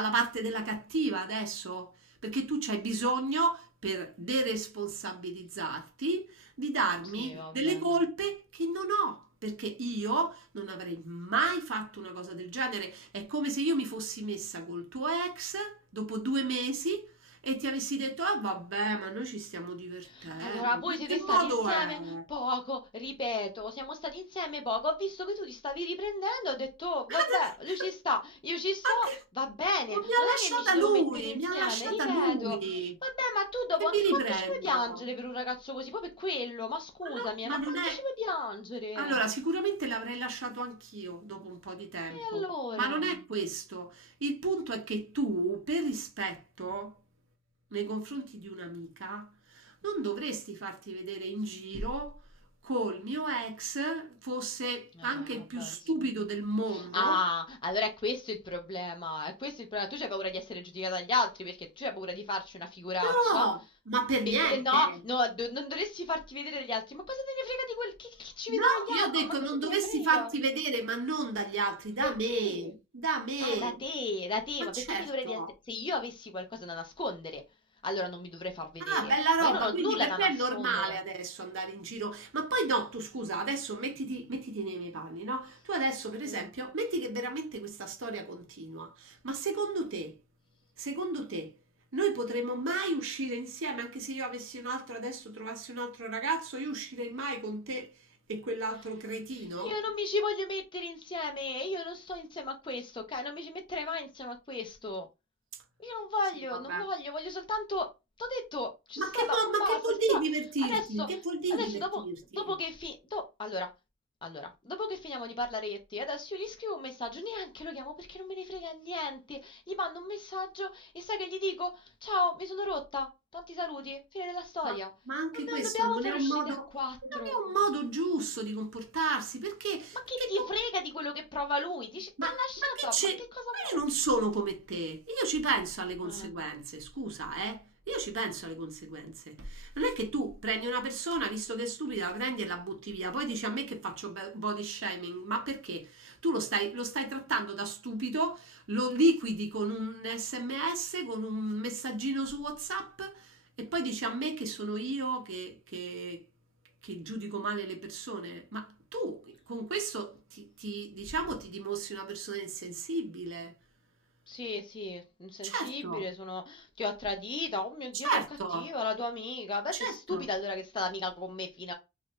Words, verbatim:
la parte della cattiva adesso, perché tu c'hai bisogno, per deresponsabilizzarti, di darmi sì, delle colpe che non ho, perché io non avrei mai fatto una cosa del genere. È come se io mi fossi messa col tuo ex dopo due mesi e ti avessi detto, ah vabbè, ma noi ci stiamo divertendo. Allora, voi siete stati insieme è? poco, ripeto, siamo stati insieme poco, ho visto che tu ti stavi riprendendo, ho detto, oh, vabbè, lui ci sta, io ci sto, va bene. Mi ha lasciata lui, mi ha lasciata lui. Vabbè, ma tu dopo quanto ci puoi piangere per un ragazzo così? Poi per quello, ma scusami, ma, ma non è... ci puoi piangere? Allora, sicuramente l'avrei lasciato anch'io dopo un po' di tempo, allora? Ma non è questo. Il punto è che tu, per rispetto nei confronti di un'amica, non dovresti farti vedere in giro col mio ex, fosse no, anche il più penso. stupido del mondo. Ah, allora è questo il problema, è questo il problema. Tu c'hai paura di essere giudicata dagli altri, perché tu hai paura di farci una figuraccia. No, ma per niente. No, no, do non dovresti farti vedere dagli altri. Ma cosa te ne frega di quel che, che ci vede dagli altri? No, io ho detto non dovresti farti vedere, ma non dagli altri, da me, da me. Ah, da te, da te, ma, ma perché certo. mi dovrei... Se io avessi qualcosa da nascondere, allora non mi dovrei far vedere. Ah, bella roba, quindi per te è normale adesso andare in giro. Ma poi no, tu scusa, adesso mettiti, mettiti nei miei panni, no? Tu adesso per esempio, metti che veramente questa storia continua, ma secondo te, secondo te, noi potremmo mai uscire insieme? Anche se io avessi un altro, adesso trovassi un altro ragazzo, io uscirei mai con te e quell'altro cretino? Io non mi ci voglio mettere insieme, io non sto insieme a questo, ok? Non mi ci metterei mai insieme a questo. Io non voglio, sì, non voglio, voglio soltanto, t'ho detto, ci ma che, ma che vuol dire divertirti? Adesso, che vuol dire adesso divertirti? Dopo, dopo che fi, do, allora, allora, dopo che finiamo di parlaretti, adesso io gli scrivo un messaggio, neanche lo chiamo perché non me ne frega niente, gli mando un messaggio e sai che gli dico? Ciao, mi sono rotta, tanti saluti, fine della storia. Ma, ma anche ma questo non è, un modo, non è un modo giusto di comportarsi, perché... Ma chi ti frega di quello che prova lui? Dici, ma, ma, lasciata, ma che, che cosa io non sono come te, io ci penso alle conseguenze, mm. scusa, eh. Io ci penso alle conseguenze. Non è che tu prendi una persona, visto che è stupida, la prendi e la butti via, poi dici a me che faccio body shaming, ma perché? Tu lo stai, lo stai trattando da stupido, lo liquidi con un sms, con un messaggino su WhatsApp e poi dici a me che sono io che, che, che giudico male le persone. Ma tu con questo ti, ti, diciamo, ti dimostri una persona insensibile. Sì, sì, insensibile, certo. sono... ti ho tradita, oh mio Dio, certo. che cattiva la tua amica. Beh, certo. sei stupida allora che è stata amica con me fino a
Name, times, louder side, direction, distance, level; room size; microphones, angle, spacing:
voice 1, 0.0-1.9 2.2-22.2 27.1-27.4 28.8-29.2 29.9-32.9 33.8-35.0 37.1-38.0 39.0-42.4 42.7-46.9 47.7-49.2 49.8-52.2 52.6-57.2 63.0-63.6 63.9-64.9 68.5-73.8 74.7-75.5 78.9-90.1 90.8-91.5 91.9-97.9 98.3-99.7 106.5-106.8 109.0-112.5 125.1-126.7 127.0-130.5 132.2-133.2 133.5-153.2 153.6-156.2 156.8-163.5 165.4-166.0 168.0-168.7 169.7-170.2, right 3 dB, 70° right, 0.7 m, -32 dB
voice 2, 7.2-7.8 20.0-22.0 22.3-29.1 29.4-39.2 42.1-43.1 55.0-55.2 55.6-55.9 56.7-63.5 64.3-69.3 69.6-70.3 72.0-72.7 73.4-75.4 75.7-77.4 77.8-79.1 79.4-81.0 86.3-86.5 99.3-105.1 105.8-107.9 108.2-109.8 110.1-110.2 110.7-111.1 111.5-112.0 112.3-113.7 114.2-124.9 125.3-127.4 130.1-133.1 133.5-133.8 136.0-136.4 164.3-168.1 168.5-171.7, left 2 dB, 25° left, 0.5 m, -34 dB
3.1 x 2.4 x 3.0 m
head